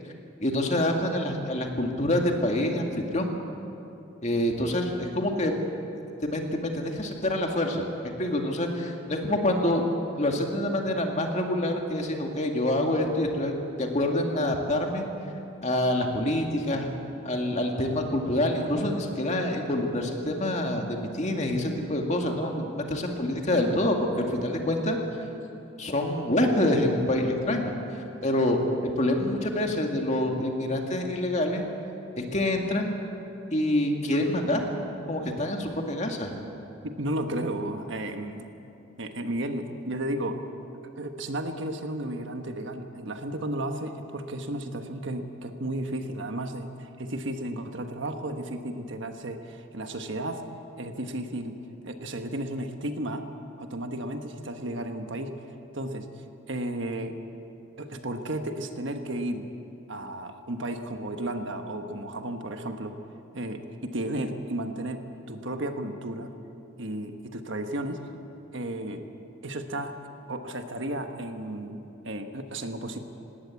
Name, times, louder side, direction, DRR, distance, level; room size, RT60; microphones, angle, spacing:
voice 1, 0.4-3.3 4.2-5.5 6.2-7.8 8.2-9.8 10.2-15.0 15.6-16.9 17.2-25.0 25.8-31.6 32.3-32.9 33.5-34.7 35.1-36.3, left 1 dB, 35° left, 2 dB, 2.2 m, -26 dB
voice 2, 36.8-38.7 39.0-40.4 41.0-50.4 50.7-51.6 51.8-53.3 53.6-55.4 55.7-56.1 56.5-57.2 57.8-59.5 59.9-62.9 63.3-66.3 66.8-68.0 68.5-69.1 69.4-70.0 70.3-73.0, right 1 dB, 60° right, 6 dB, 1.4 m, -33 dB
19.0 x 18.0 x 8.4 m, 2.8 s
head